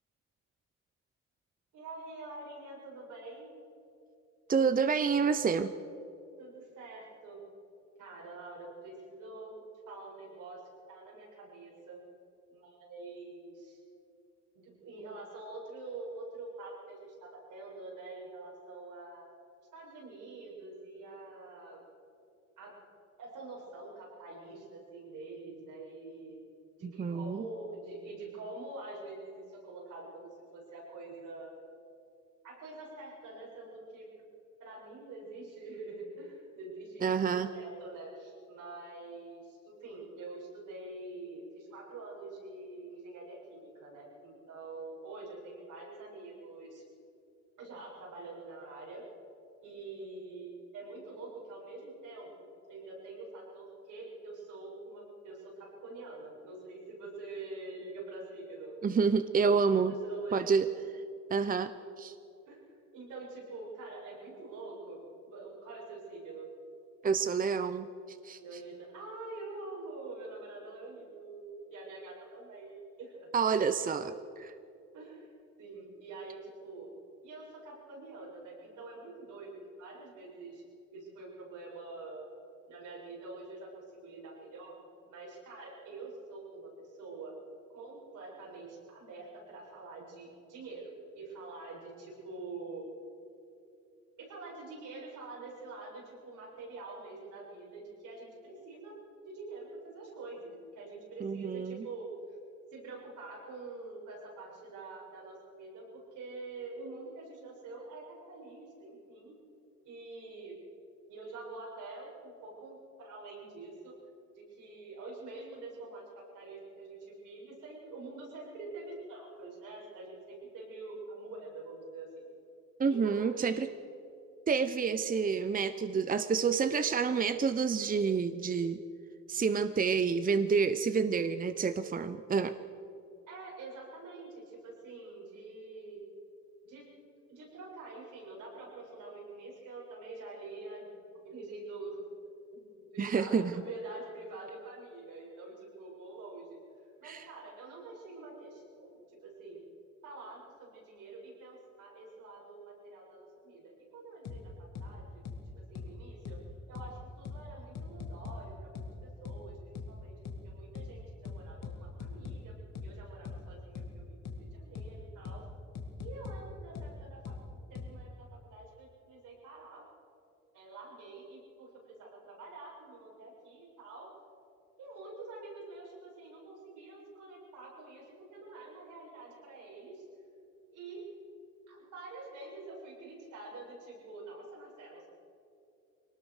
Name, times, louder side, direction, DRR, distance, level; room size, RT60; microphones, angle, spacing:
voice 1, 1.7-3.5 6.4-7.4 8.0-9.5 9.9-10.6 10.9-12.0 12.5-13.8 14.5-19.3 19.7-21.8 22.6-22.7 23.2-26.4 26.8-31.5 32.4-34.1 34.6-46.8 47.6-49.0 49.6-58.8 59.9-60.5 62.5-66.5 68.4-73.3 74.9-75.3 75.6-76.9 77.2-80.6 80.9-82.3 82.7-84.8 85.0-87.3 87.7-92.8 94.2-99.0 99.2-102.4 102.7-109.3 109.8-110.6 111.1-113.9 114.3-122.3 122.9-123.6 133.3-136.0 136.6-136.8 137.3-140.9 141.2-142.0 142.5-146.6 147.0-149.6 150.0-155.3 155.6-156.4 156.7-160.1 160.4-162.5 162.8-165.4 166.0-169.8 170.5-174.1 174.8-180.0 180.7-181.0 181.7-185.1, right 3 dB, 85° right, -4 dB, 7.3 m, -46 dB
voice 2, 4.5-5.7 26.8-27.4 37.0-37.5 58.8-60.0 60.3-60.7 61.3-61.7 62.0-62.1 67.0-68.4 73.3-74.5 101.2-101.9 122.8-123.7 124.5-128.8 129.3-132.5 143.0-143.5 147.0-147.2, right 5 dB, 30° right, 11 dB, 0.8 m, -28 dB
sound 1, 154.2-154.4 154.7-154.9 155.2-155.4 155.7-155.9 156.2-156.4 156.7-156.9 157.2-157.4 157.7-158.4 158.7-158.9 159.2-159.4 159.7-159.9 160.2-160.4 160.7-160.9 161.2-162.4 162.7-162.9 163.2-163.4 163.7-163.9 164.2-164.4 164.7-164.9 165.2-165.4 165.7-166.4 166.7-166.9 167.2-167.4 167.7-167.9, left 5 dB, 65° left, 2.2 m, -40 dB
22.5 x 18.5 x 6.6 m, 2.6 s
cardioid pair, 90°, 30 cm